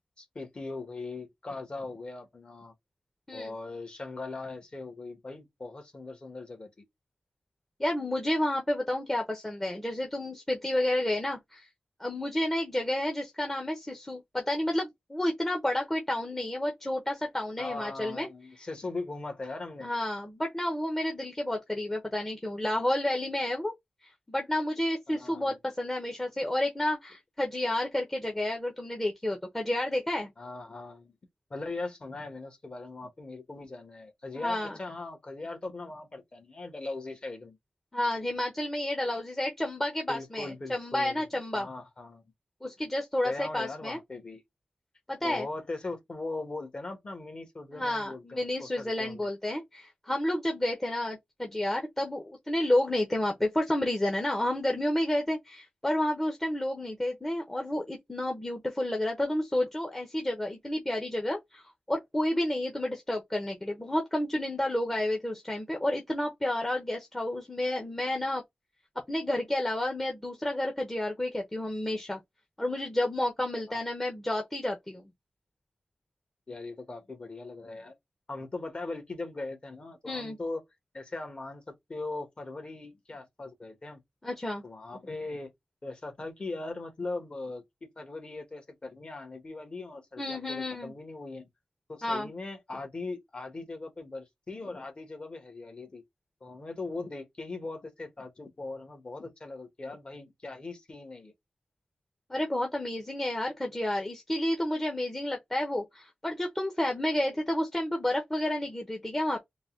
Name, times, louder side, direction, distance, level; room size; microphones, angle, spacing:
voice 1, 0.2-2.7 3.3-6.8 17.6-19.9 25.1-25.6 30.4-31.2 31.5-37.6 40.1-41.3 41.5-42.3 43.2-44.4 45.2-49.3 73.7-73.8 76.5-78.0 78.3-80.6 80.9-84.0 84.6-85.5 85.8-87.6 87.9-91.5 91.9-96.0 96.4-101.3, left 3 dB, 40° left, 1.5 m, -40 dB
voice 2, 7.8-11.7 12.0-18.3 19.8-23.7 24.3-30.3 34.3-34.8 37.9-41.7 42.6-44.0 45.1-45.5 47.7-61.6 61.9-68.4 69.1-72.2 72.6-75.1 80.1-80.4 84.2-84.6 90.2-90.9 92.0-92.3 102.3-109.4, left 1 dB, 15° left, 0.9 m, -30 dB
4.0 x 2.4 x 3.7 m
wide cardioid pair, 105°, 3 cm